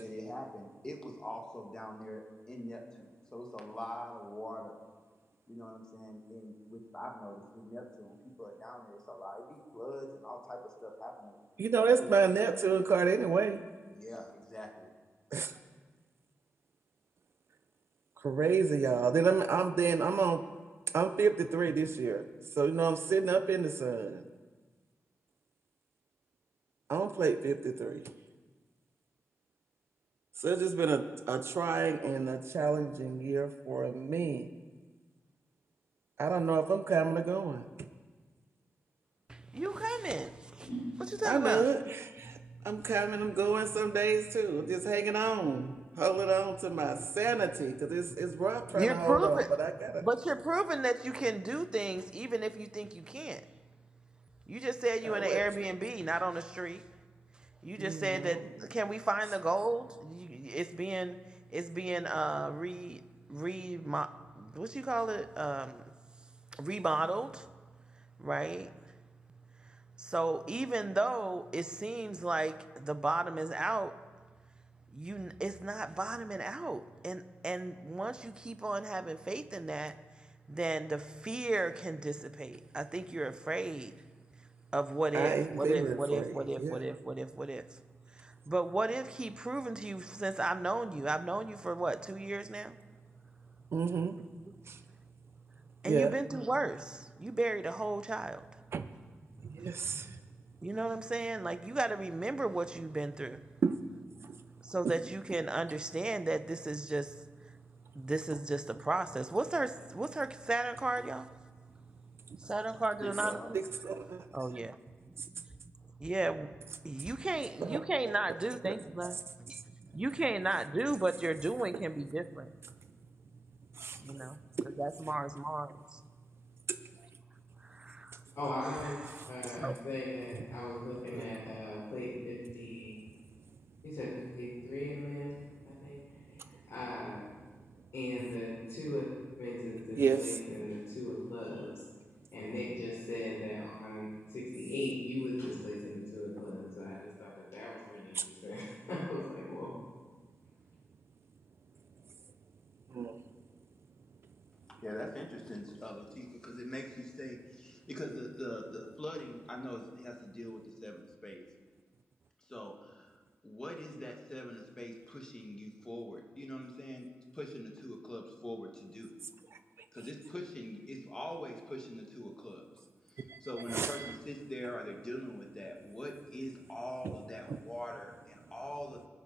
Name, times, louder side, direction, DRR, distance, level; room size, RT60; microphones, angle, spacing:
voice 1, 0.0-4.8 5.5-11.4 12.0-12.1 13.9-14.9 113.0-113.5 154.8-161.4 162.4-167.1 167.3-169.1 169.9-179.1, equal, 15° left, 1 dB, 1.8 m, -44 dB
voice 2, 11.6-13.6 15.3-15.5 18.2-20.4 20.9-22.2 22.6-24.2 26.9-28.0 30.4-34.5 36.2-37.6 41.2-42.4 42.6-50.0 55.1-55.4 57.8-58.4 85.1-86.8 93.7-94.1 94.7-94.8 95.8-96.1 98.7-98.8 99.4-100.2 103.6-103.8 104.3-104.4 113.8-114.2 117.6-117.8 118.1-118.2 118.6-118.7 123.8-124.0 131.1-131.3 140.0-140.2 148.1-148.2 152.9-153.2 173.3-173.4 173.7-173.9 177.5-177.6, right 5 dB, 65° right, 9 dB, 0.6 m, -30 dB
voice 3, 39.3-40.7 41.0-41.7 42.2-43.1 44.7-44.8 45.7-45.8 46.9-47.1 48.0-49.5 50.0-53.5 54.5-56.9 57.3-74.0 74.6-93.6 94.5-98.7 99.3-103.6 104.2-113.6 114.1-122.7 123.0-128.3 128.6-129.8, right 2 dB, 20° right, 12 dB, 0.6 m, -36 dB
voice 4, 128.4-129.0 129.3-133.0 133.8-136.0 136.3-137.2 137.9-139.0 139.4-141.8 142.3-149.8, left 1 dB, 75° left, -8 dB, 4.5 m, -40 dB
21.5 x 9.5 x 4.2 m, 1.4 s
wide cardioid pair, 155°, 5 cm